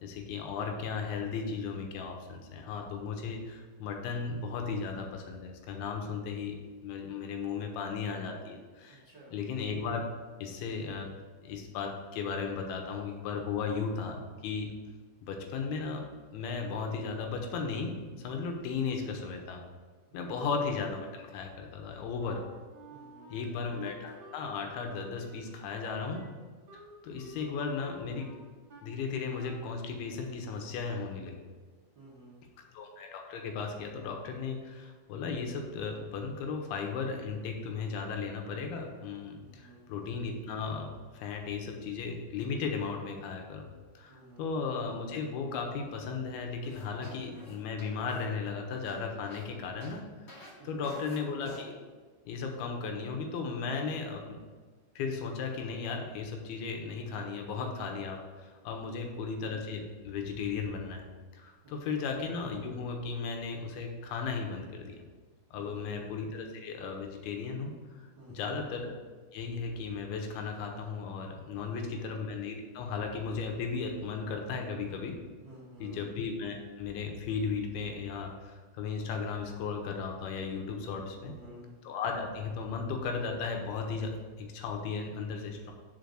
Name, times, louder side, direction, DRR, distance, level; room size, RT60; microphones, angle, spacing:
voice 1, 0.0-6.6 6.8-9.0 9.3-10.0 10.4-11.1 11.4-14.7 15.2-16.1 16.3-19.6 20.1-22.4 23.3-26.3 26.7-28.3 28.8-31.4 32.7-43.7 44.0-50.0 50.6-51.8 52.3-54.4 55.0-61.1 61.3-65.0 65.5-68.0 68.3-68.9 69.3-75.2 75.8-81.3 81.8-85.7, left 5 dB, 85° left, 2 dB, 2.7 m, -36 dB
voice 2, 8.9-9.3 20.1-20.4 22.9-23.3 31.9-32.4 39.4-39.9 44.1-44.5 50.6-51.0 58.8-59.2 61.6-62.0 65.5-66.0 68.1-68.6 71.6-72.0 75.4-76.1 81.2-81.7, right 1 dB, 75° right, -8 dB, 1.0 m, -53 dB
Wind instrument woodwind instrument, 22.2-29.0 29.3-29.7, left 1 dB, 45° right, 2.0 m, -52 dB
sound 1, 46.6-49.5 49.8-50.0 50.3-50.5 50.8-51.2 51.5-51.6, left 2 dB, 45° left, 2.4 m, -51 dB
5.2 x 5.0 x 6.3 m, 1.4 s
omnidirectional pair, 4.5 m